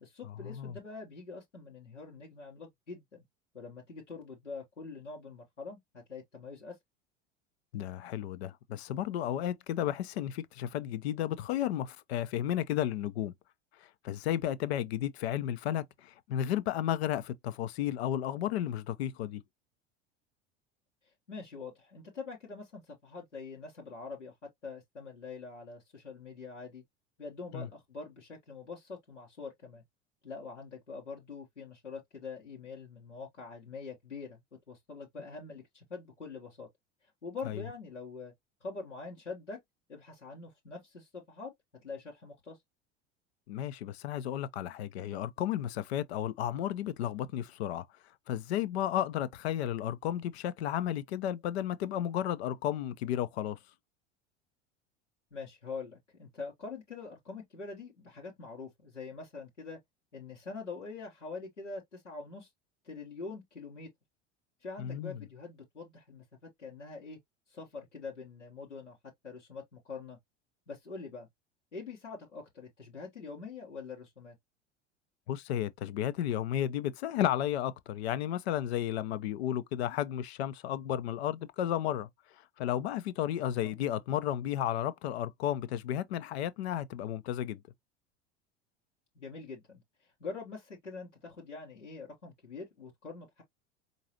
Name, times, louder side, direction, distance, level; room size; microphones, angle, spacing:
voice 1, 0.0-3.2 3.5-6.8 21.3-24.3 24.6-26.8 27.2-29.8 30.2-34.4 34.7-36.7 37.2-38.3 38.6-39.6 39.9-41.5 41.8-42.6 55.3-59.8 60.1-62.5 62.8-63.9 64.6-67.2 67.5-69.0 69.2-70.2 70.7-71.3 71.7-74.3 83.5-83.7 89.1-93.4, left 4 dB, 90° left, 1.2 m, -44 dB
voice 2, 7.7-13.3 14.0-19.4 27.5-27.7 37.5-37.6 43.5-47.8 48.3-53.6 64.8-65.2 75.3-82.1 82.6-87.6, left 11 dB, 65° left, 0.6 m, -33 dB
4.7 x 2.6 x 2.7 m
figure-of-eight pair, 75°, 35 cm